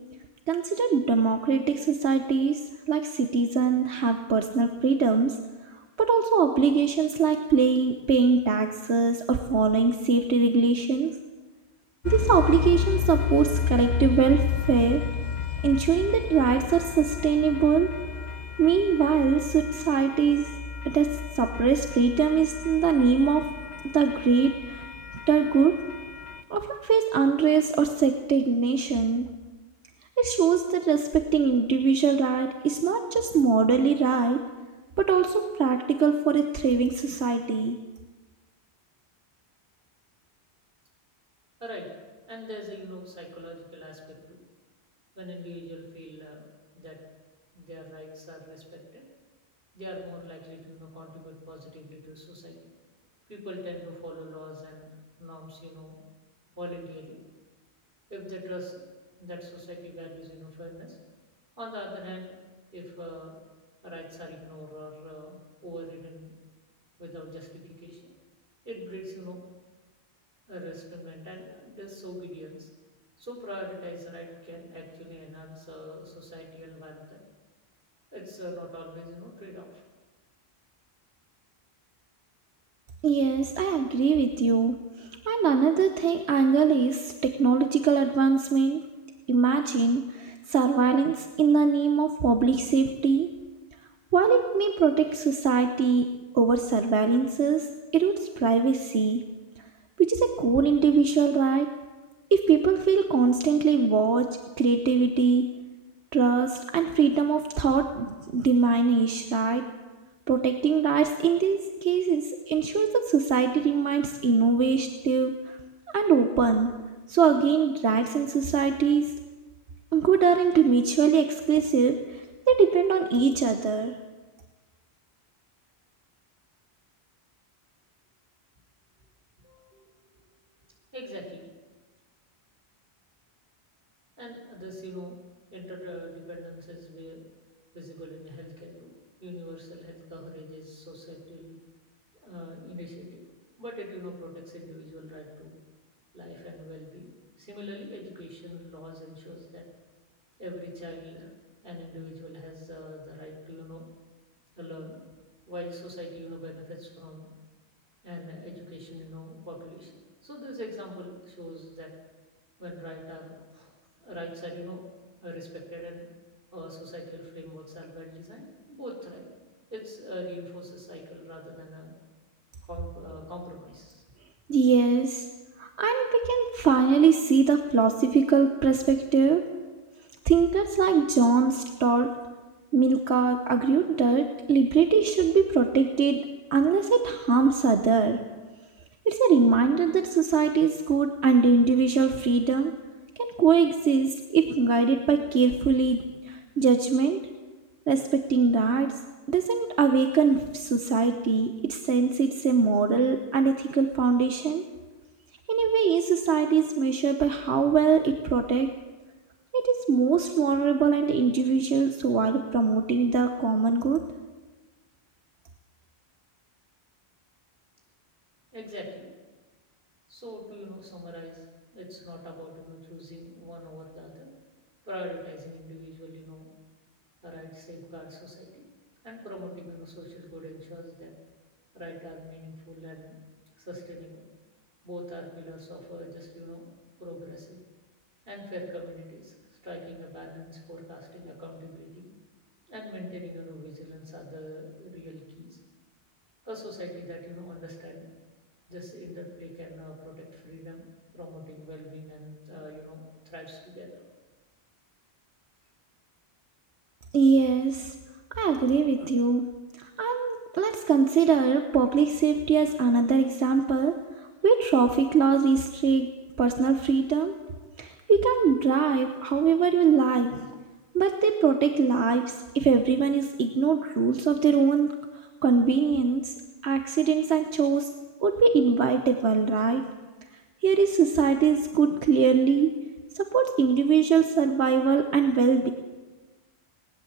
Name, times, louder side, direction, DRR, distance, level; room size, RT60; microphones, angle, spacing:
voice 1, 0.5-2.6 2.9-5.4 6.0-11.1 12.0-15.0 15.6-18.0 18.6-20.5 20.8-23.5 23.9-24.9 25.3-25.8 26.5-29.3 30.2-34.4 35.0-37.8 83.0-88.8 89.3-93.3 94.1-96.0 96.3-97.7 97.9-99.2 100.0-101.7 102.3-104.3 104.6-105.5 106.1-109.6 110.3-115.6 115.9-116.7 117.1-119.1 119.9-124.0 174.5-175.3 175.6-179.5 180.2-182.1 182.7-186.2 186.5-188.2 189.1-192.7 193.2-197.2 197.9-198.9 199.3-204.6 205.5-208.7 209.5-214.0 257.1-257.9 258.4-259.5 259.8-266.1 266.4-267.3 267.8-270.5 270.9-274.9 275.4-276.3 276.6-277.9 278.2-279.9 280.6-282.7 283.1-285.7, right 5 dB, 85° right, 6 dB, 1.3 m, -22 dB
sound 1, 12.0-26.4, left 7 dB, 45° left, 0.9 m, -31 dB
voice 2, 41.6-42.0 42.3-44.4 45.1-46.4 46.7-47.0 47.5-49.0 49.7-52.7 53.3-54.9 55.2-56.0 56.5-57.2 58.1-58.7 59.2-61.0 61.6-62.4 62.7-63.4 63.8-65.4 65.6-66.3 67.0-68.1 68.6-69.4 70.5-72.7 73.2-77.2 78.1-79.8 129.4-130.3 130.9-131.5 134.2-135.2 135.5-137.2 137.7-138.9 139.2-141.6 142.2-143.2 143.6-145.5 146.1-149.6 150.4-151.3 151.6-153.8 154.6-155.0 155.5-157.3 158.0-161.9 162.6-163.7 164.0-164.8 165.2-166.1 166.5-169.3 169.7-171.9 172.7-174.0 218.5-219.1 220.1-221.5 221.7-224.3 224.8-226.5 227.2-228.7 229.0-231.1 231.7-233.2 233.6-234.2 234.8-236.7 237.0-237.6 238.3-242.1 242.7-245.6 246.4-248.1 248.7-250.9 251.1-254.0, equal, 55° right, 1 dB, 4.7 m, -42 dB
19.5 x 19.0 x 7.3 m, 1.2 s
omnidirectional pair, 1.1 m